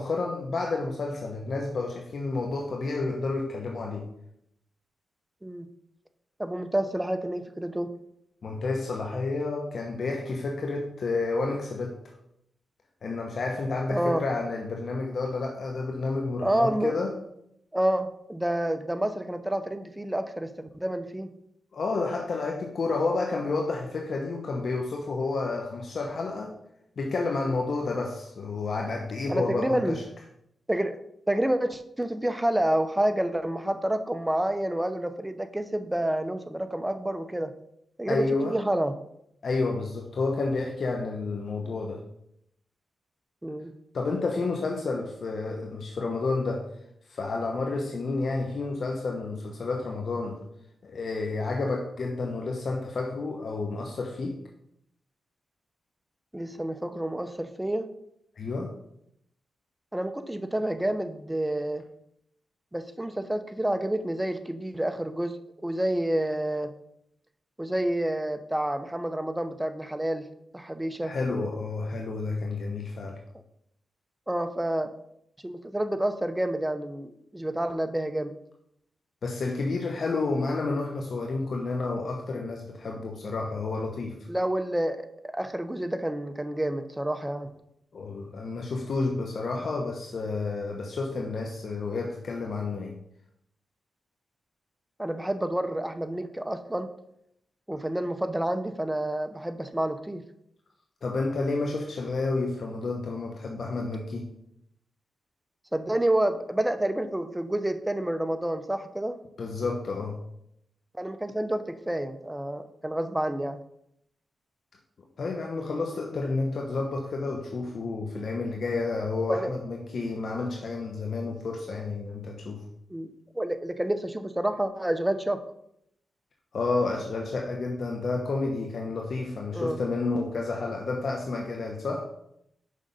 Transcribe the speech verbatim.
مؤخرًا بعد المسلسل الناس بقوا شايفين الموضوع طبيعي ويقدروا يتكلموا عليه. إمم. طب ومنتهى الصلاحية كان إيه فكرته؟ منتهي الصلاحية كان بيحكي فكرة وانكس بت، إنه مش عارف أنت عندك فكرة آه. عن البرنامج ده والّا لأ، ده برنامج آه مراهنات الم كده. آه، ده ده مصر كانت طالعة ترند فيه الأكثر استخدامًا فيه. آه، حتى لعيبة الكورة، هو بقى كان بيوضّح الفكرة دي وكان بيوصفه هو خمستاشر حلقة بيتكلم عن الموضوع ده بس، وعن قد إيه أنا هو بقى تقريبًا منتشر. تجر تقريبًا شُفت فيه حلقة أو حاجة لمّا حط رقم معيّن وقالوا لو الفريق ده كسب هنوصل لرقم أكبر وكده، تقريبًا شُفت فيه أيوه، حلقة. أيوه بالضبط، هو كان بيحكي عن الموضوع ده. إمم. طب أنت في مسلسل في مش في رمضان ده، فعلى مر السنين يعني في مسلسل من مسلسلات رمضان آآ عجبك جدًا ولسه أنت فاكره أو مأثّر فيك؟ لسه أنا فاكره ومأثّر فيّا. أيوه. أنا ما كنتش باتابع جامد آه، بس في مسلسلات كتيرة عجبتني زي الكبير آخر جزء وزي آه، وزي آه، بتاع محمد رمضان بتاع ابن حلال بتاع حبيشة. حلو آه، حلو ده كان جميل فعلًا. آه، ف مش المسلسلات بتأثّر جامد يعني مش باتعلّق بيها جامد. بس الكبير حلو معانا من واحنا صغيرين كلنا واكتر الناس بتحبه بصراحة، هو لطيف. لأ وال آخر جزء ده كان كان جامد صراحة يعني. انا ما شفتوش بصراحة، بس بس شفت الناس وهي بتتكلم عنه يعني. أنا باحب أدوار أحمد مكي أصلًا وفنان مفضل عندي، فأنا باحب أسمع له كتير. طب انت ليه ما شفتش الغاوي في رمضان طالما بتحب احمد مكي؟ صدّقني هو بدأ تقريبًا في في الجزء التاني من رمضان صح كده؟ بالظبط اه. أنا ما كانش عندي وقت كفاية، فكان غصب عني يعني. طيب يا عم خلاص، تقدر ان انت تظبط كده وتشوفه في الايام اللي جاية، هو واللي احمد مكي ما عملش حاجة من زمان وفرصة يعني ان انت تشوفه. إمم، واللي اللي كان نفسي أشوفه صراحة أشغال شقة. اه اشغال شقة جدا، ده كوميدي كان لطيف، انا شفت إمم. منه كذا حلقة، ده بتاع اسماء جلال صح؟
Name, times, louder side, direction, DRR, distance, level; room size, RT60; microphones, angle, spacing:
voice 1, 0.0-4.1 8.4-12.0 13.0-17.1 21.7-26.6 27.0-30.0 38.1-38.6 39.4-42.0 43.9-46.7 47.1-50.4 50.8-54.4 58.4-58.7 71.0-73.2 79.2-84.3 87.9-92.9 101.0-104.3 109.4-110.2 115.2-122.6 126.5-132.1, left 3 dB, 60° left, 1 dB, 1.0 m, -30 dB
voice 2, 6.4-7.9 13.9-14.2 16.4-17.0 17.7-21.3 29.3-30.0 30.7-31.0 31.3-37.5 38.0-38.9 43.4-43.7 56.3-57.9 59.9-61.8 62.7-65.4 65.6-66.7 67.6-70.2 70.5-71.1 74.3-74.9 75.4-78.4 84.3-85.1 85.3-87.5 95.0-96.9 97.7-100.2 105.7-109.2 111.0-113.6 119.3-119.5 122.9-123.1 123.3-125.4 129.5-129.8, right 1 dB, 10° right, 9 dB, 0.7 m, -29 dB
6.6 x 5.2 x 5.3 m, 0.76 s
cardioid pair, 80°, 0 cm